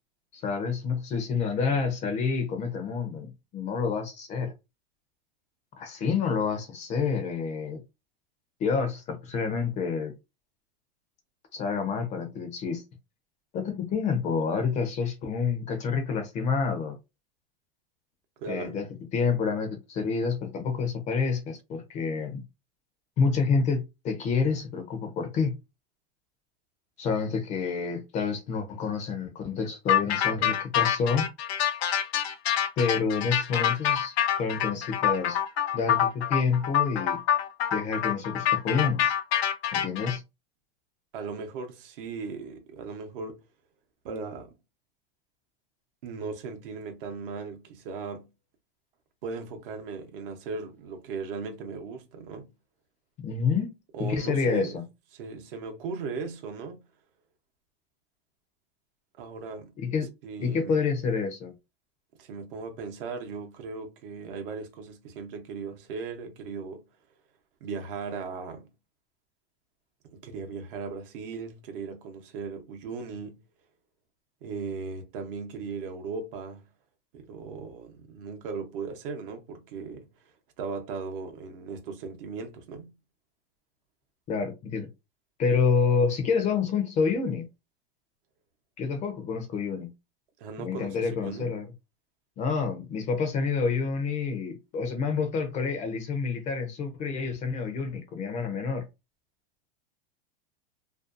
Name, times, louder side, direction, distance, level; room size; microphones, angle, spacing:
voice 1, 0.3-4.5 5.8-7.8 8.6-10.1 11.5-12.8 13.5-17.0 18.5-22.4 23.2-25.6 27.0-31.3 32.8-35.4 35.7-37.2 37.7-39.1 39.7-40.2 53.2-53.7 54.0-54.8 59.8-60.1 60.4-61.5 84.3-84.9 85.4-87.5 88.8-89.9 90.6-91.7 92.4-98.9, left 5 dB, 25° left, 0.4 m, -28 dB
voice 2, 18.4-18.8 41.1-43.4 44.0-44.5 46.0-48.3 49.2-52.5 53.9-54.8 55.1-56.8 59.2-59.7 60.2-60.8 62.2-66.9 67.6-68.7 70.1-73.4 74.4-76.6 77.1-80.1 80.6-82.9 90.4-91.5, right 5 dB, 60° right, 0.8 m, -37 dB
sound 1, 29.9-40.2, left 10 dB, 80° left, 0.7 m, -26 dB
2.6 x 2.2 x 2.4 m
supercardioid pair, 145°, 31 cm